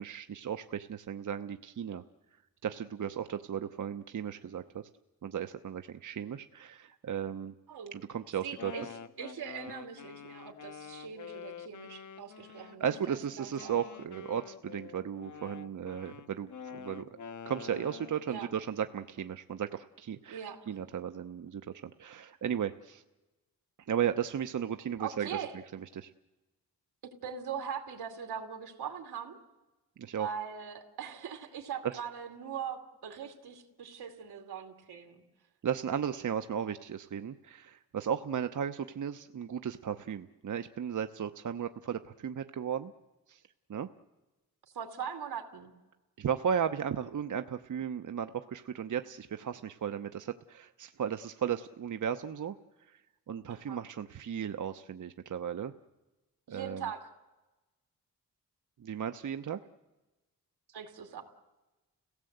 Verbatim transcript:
sch nicht aussprechen, deswegen sagen die China. Ich dachte, du gehörst auch dazu, weil du vorhin chemisch gesagt hast. Man sei es man sagt eigentlich chemisch. Ähm, und du kommst ja aus Süddeutschland. Ich ich erinnere mich nicht mehr, ob das chemisch oder chemisch ausgesprochen Alles wurde, gut, es ist es ist tatsächlich. auch, äh, ortsbedingt, weil du vorhin, äh weil du v weil du kommst ja eh aus Süddeutschland. In Ja. Süddeutschland sagt man chemisch. Man sagt auch Chi Ja. China teilweise in Süddeutschland. Anyway. Aber ja, das ist für mich so 'ne Routine, wo ich sage, das ist mir Okay. extrem wichtig. Ich bin so happy, dass wir darüber gesprochen haben, Ich auch. weil ich habe Das grade nur richtig beschissene Sonnencreme. Lass 'n anderes Thema, was mir auch wichtig ist, reden. Was auch meine Tagesroutine ist, 'n gutes Parfüm, ne? Ich bin seit so zwei Monaten voll der Parfüm-Head geworden, ne? Vor zwei Monaten? Ich war vorher habe ich einfach irgendein Parfüm immer drauf gesprüht und jetzt ich befasse mich voll damit. Das hat ist voll das ist voll das Universum so. Und Parfüm Aha. macht schon viel aus, finde ich mittlerweile. Jeden Ähm Tag? Wie meinst du jeden Tag? Trägst du's ab?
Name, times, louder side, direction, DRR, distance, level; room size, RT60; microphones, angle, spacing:
voice 1, 0.0-2.0 2.6-4.9 5.2-7.5 7.9-8.7 12.6-17.1 17.5-23.0 23.9-25.3 25.7-26.1 30.0-30.3 31.8-32.0 35.6-42.9 43.3-43.4 43.7-43.9 46.2-52.6 52.9-53.0 53.3-55.7 56.5-56.8 58.8-59.6, right 8 dB, 50° right, 9 dB, 0.9 m, -35 dB
voice 2, 8.4-8.9 9.2-13.8 18.3-18.5 20.3-20.6 25.0-25.5 27.2-29.4 30.1-35.2 44.7-45.7 53.5-53.8 56.5-57.1 60.7-61.2, right 7 dB, 85° right, 4 dB, 2.6 m, -41 dB
Wind instrument woodwind instrument, 8.5-13.1 13.6-18.3, left 7 dB, 50° left, 1.0 m, -47 dB
30.0 x 17.0 x 8.0 m, 1.1 s
cardioid pair, 60°, 38 cm